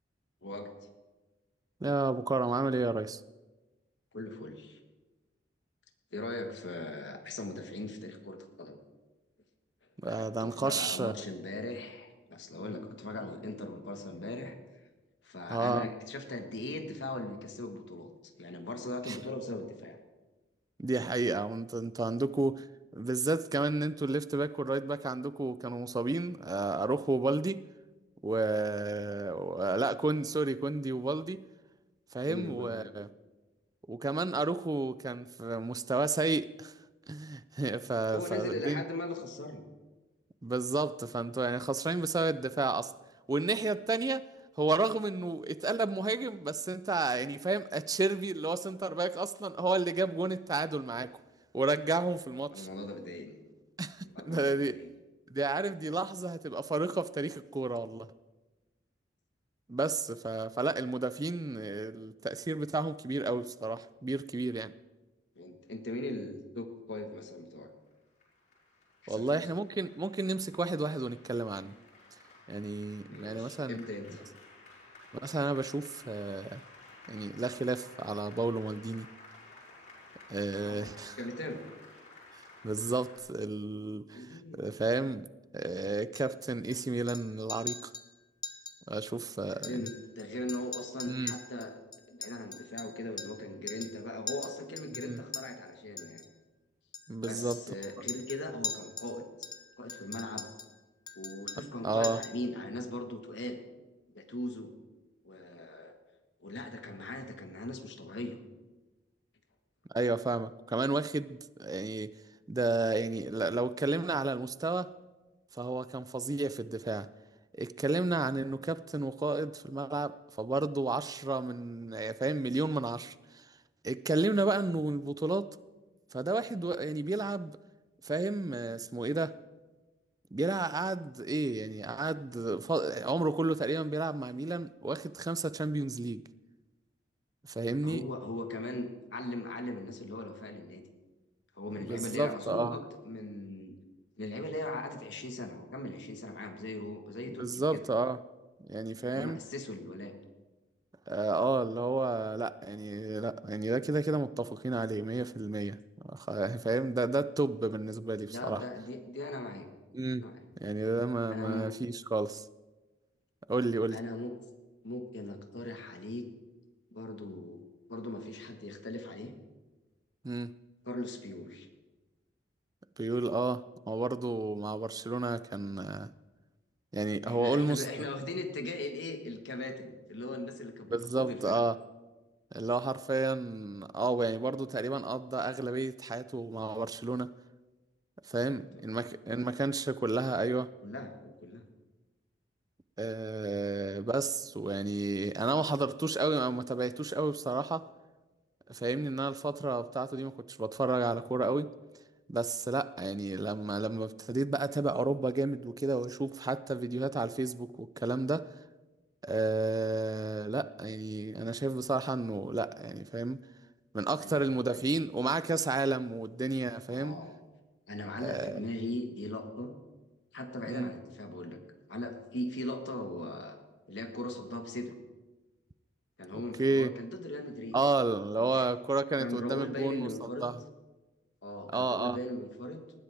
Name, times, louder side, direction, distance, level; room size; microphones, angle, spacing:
voice 1, 0.4-0.7 4.1-4.8 6.1-8.8 10.0-14.6 15.2-18.1 18.4-20.0 32.3-32.9 38.1-39.6 52.3-53.4 54.0-54.9 65.3-67.7 69.0-69.5 73.1-74.2 80.7-80.9 81.2-81.6 84.1-84.7 89.5-91.8 92.1-96.2 97.3-99.2 99.8-100.5 101.1-103.6 104.1-104.7 105.2-106.0 106.4-108.4 137.7-140.9 141.5-143.7 144.2-147.8 148.9-150.1 158.3-159.7 160.2-160.4 161.3-161.7 163.9-164.3 164.8-166.2 166.9-167.6 167.9-169.3 170.8-171.7 177.2-181.6 182.6-182.7 188.3-188.8 190.8-191.6 214.2-214.8 216.9-217.4 217.9-219.7 220.3-221.6 221.9-223.6 223.9-225.0 226.2-227.8 228.4-228.7 229.2-230.5 231.4-233.0, left 1 dB, 75° left, 1.5 m, -39 dB
voice 2, 1.8-3.2 10.0-11.1 15.5-15.9 19.1-19.2 20.8-22.7 22.9-27.6 28.2-31.4 32.1-33.1 33.9-36.7 37.1-38.8 40.4-42.9 43.3-44.2 44.6-51.2 51.5-52.7 53.8-54.8 55.3-58.1 59.7-64.7 69.1-71.7 72.5-73.8 75.2-76.6 77.1-79.1 80.3-81.2 82.6-85.3 85.5-87.9 88.9-89.9 91.1-91.3 95.0-95.2 97.1-97.6 101.8-102.2 109.9-112.1 112.5-114.9 115.5-117.1 117.5-123.1 123.8-125.6 126.1-127.5 128.0-129.4 130.3-136.2 137.6-138.0 141.9-142.8 147.4-148.2 148.7-149.4 151.1-155.8 156.0-158.6 159.9-160.2 160.6-162.4 163.5-164.0 170.2-170.5 173.0-176.1 176.9-177.8 180.9-181.8 182.5-187.3 188.3-190.7 193.0-197.9 198.7-201.7 202.3-208.5 209.2-213.4 213.9-217.2 218.2-218.6 220.7-220.9 226.6-226.9 227.7-230.6 231.7-232.2, right 3 dB, 20° right, 0.4 m, -32 dB
Applause, 67.9-83.2, left 2 dB, 45° left, 5.4 m, -54 dB
Chink clink, 86.1-86.8 87.1-87.2 87.5-88.1 88.4-88.8 89.0-89.1 89.5-90.2 90.5-93.4 93.7-94.0 94.3-95.4 96.0-96.3 96.9-99.1 99.4-100.7 101.1-101.8 102.0-102.4, left 5 dB, 25° left, 1.0 m, -41 dB
19.5 x 15.5 x 3.5 m
head